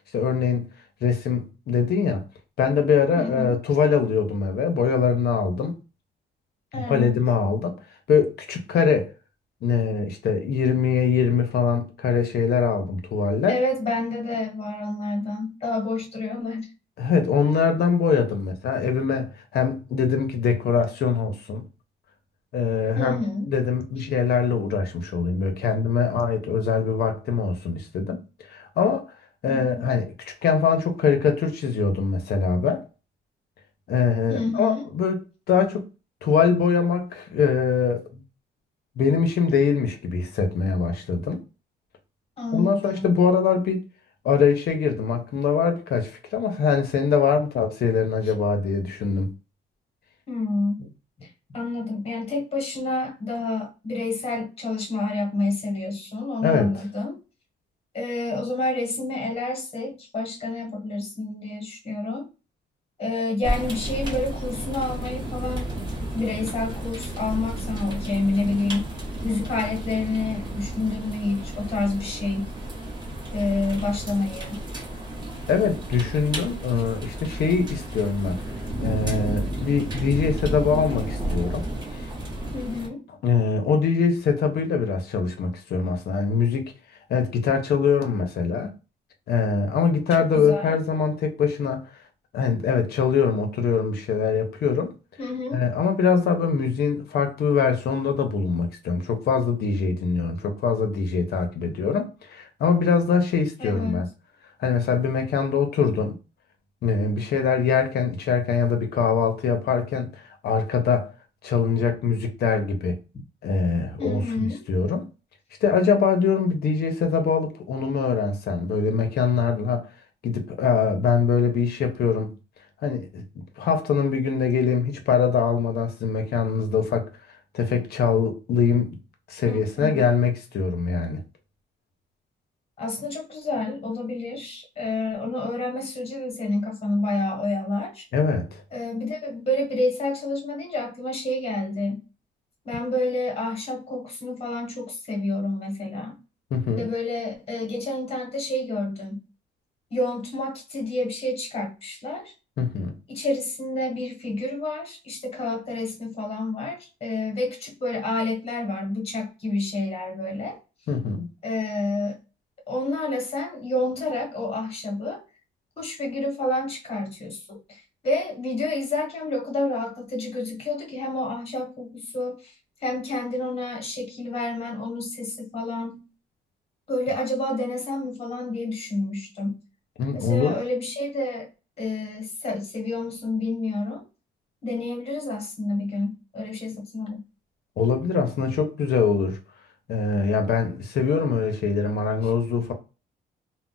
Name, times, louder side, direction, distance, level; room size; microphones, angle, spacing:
voice 1, 0.1-0.7 1.0-2.2 2.6-5.8 6.7-7.8 8.1-9.1 9.6-13.6 17.0-21.6 22.5-23.2 23.5-28.2 28.5-29.1 29.4-30.0 30.4-32.9 33.9-35.8 36.2-38.2 39.0-41.4 42.5-43.9 44.2-49.3 56.4-56.7 75.5-78.4 78.8-81.6 81.9-82.1 83.2-86.7 87.1-88.7 89.3-91.8 92.3-94.9 95.5-104.1 104.6-106.2 106.8-110.1 110.4-111.1 111.4-113.0 113.4-115.1 115.6-119.9 120.2-122.3 122.8-123.2 123.6-127.1 127.5-129.0 129.3-131.2 138.1-138.6 146.5-146.9 152.6-152.9 160.9-161.3 180.0-180.6 187.8-189.4 189.9-192.7, left 6 dB, 60° left, 0.6 m, -23 dB
voice 2, 3.1-3.6 6.7-7.2 13.5-16.7 22.9-23.5 29.4-29.9 34.3-34.9 42.4-43.1 50.3-50.9 51.2-57.2 57.9-62.3 63.0-65.7 66.1-68.9 69.2-72.5 73.3-74.6 82.5-83.1 90.2-90.8 95.2-95.6 103.6-104.0 114.0-114.7 129.4-130.1 132.8-138.1 138.7-142.0 142.6-146.2 146.8-149.2 149.9-152.3 153.1-160.6 161.4-162.2 162.7-165.2 165.8-172.5 172.8-176.1 176.9-179.6 180.1-181.5 181.8-184.1 184.6-187.2 192.2-192.3, left 2 dB, 35° left, 1.0 m, -29 dB
sound 1, 63.4-82.9, right 1 dB, 25° right, 0.7 m, -32 dB
2.3 x 2.0 x 3.8 m
cardioid pair, 175°, 18 cm